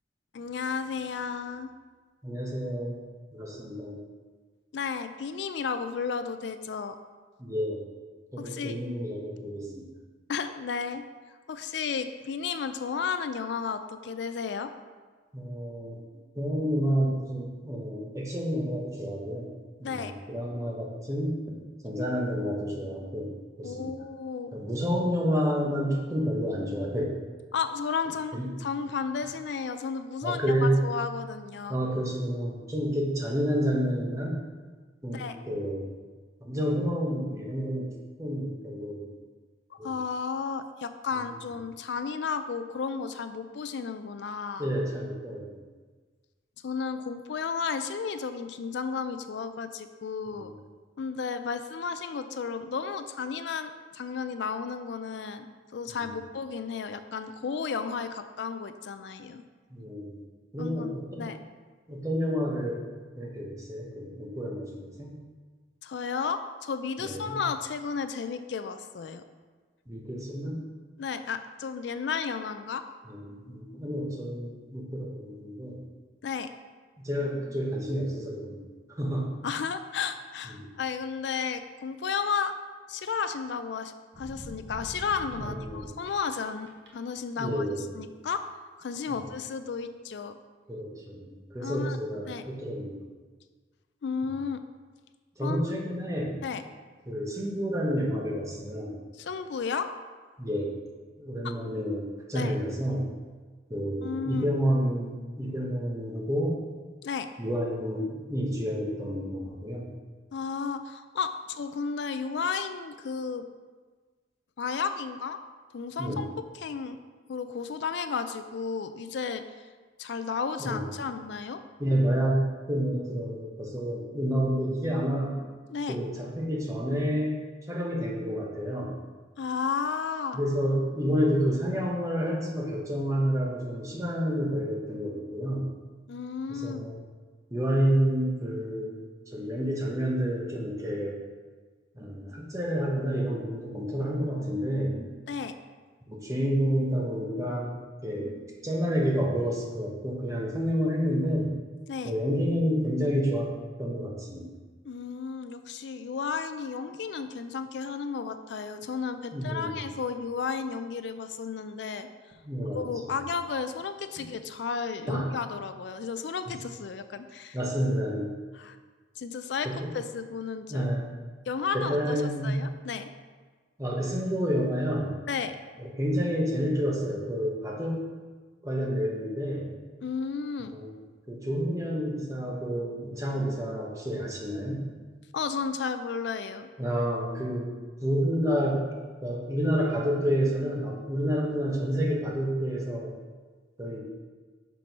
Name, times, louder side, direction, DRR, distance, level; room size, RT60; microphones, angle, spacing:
voice 1, 0.3-1.7 4.7-7.0 8.4-8.8 10.3-11.0 11.5-14.7 19.8-20.1 23.6-24.6 27.5-31.8 35.1-35.4 39.7-44.7 46.6-50.5 51.0-59.4 60.6-61.4 65.8-69.2 71.0-72.8 76.2-76.5 79.4-82.5 82.9-87.6 87.9-88.4 88.8-90.4 91.6-92.0 92.3-92.4 94.0-94.6 95.4-95.6 96.4-96.6 99.1-99.9 101.4-101.6 102.3-102.5 104.0-104.5 107.0-107.3 110.3-113.4 114.6-115.4 115.7-116.3 116.5-117.0 117.3-119.4 120.0-121.6 125.7-126.0 129.4-130.4 136.1-136.9 145.3-145.5 151.9-152.1 154.8-162.1 162.7-167.6 168.5-168.8 169.2-169.7 169.9-170.9 171.5-173.1 175.3-175.6 180.0-180.8 185.3-186.7, left 5 dB, 70° left, 9 dB, 0.4 m, -33 dB
voice 2, 2.2-2.9 3.3-4.0 7.4-7.8 8.3-9.9 15.3-16.0 16.4-19.5 19.8-21.6 21.8-23.3 23.6-23.9 24.5-27.1 28.3-28.5 30.2-30.8 31.7-34.4 35.0-35.9 36.4-37.9 38.2-39.1 39.8-39.9 44.6-45.5 50.3-50.5 59.7-60.2 60.5-61.2 61.9-62.8 63.2-65.2 67.0-67.4 69.9-70.6 73.1-75.8 77.0-78.6 79.0-79.3 80.5-80.6 85.4-85.9 87.4-87.9 89.1-89.2 90.7-93.0 94.2-94.3 95.4-96.4 97.1-99.0 100.4-100.7 101.2-102.0 102.3-103.1 103.7-106.6 107.4-109.9 116.0-116.2 120.6-120.8 121.8-125.5 125.9-127.4 127.7-128.9 130.3-135.7 136.5-137.0 137.5-139.0 139.3-141.2 141.9-145.1 146.1-147.7 148.0-151.5 152.0-153.5 153.8-154.5 159.3-159.8 162.4-163.1 165.1-165.3 167.5-168.3 169.6-169.9 170.7-171.1 171.7-172.7 173.8-175.1 175.8-178.0 178.6-179.7 180.7-180.9 181.3-184.9 186.8-187.7 188.0-188.9 189.2-193.1 193.8-194.0, equal, 15° right, -2 dB, 1.0 m, -29 dB
sound 1, 84.1-86.4 86.7-87.1, equal, 90° right, 1.2 m, -43 dB
6.0 x 4.6 x 5.3 m, 1.4 s
head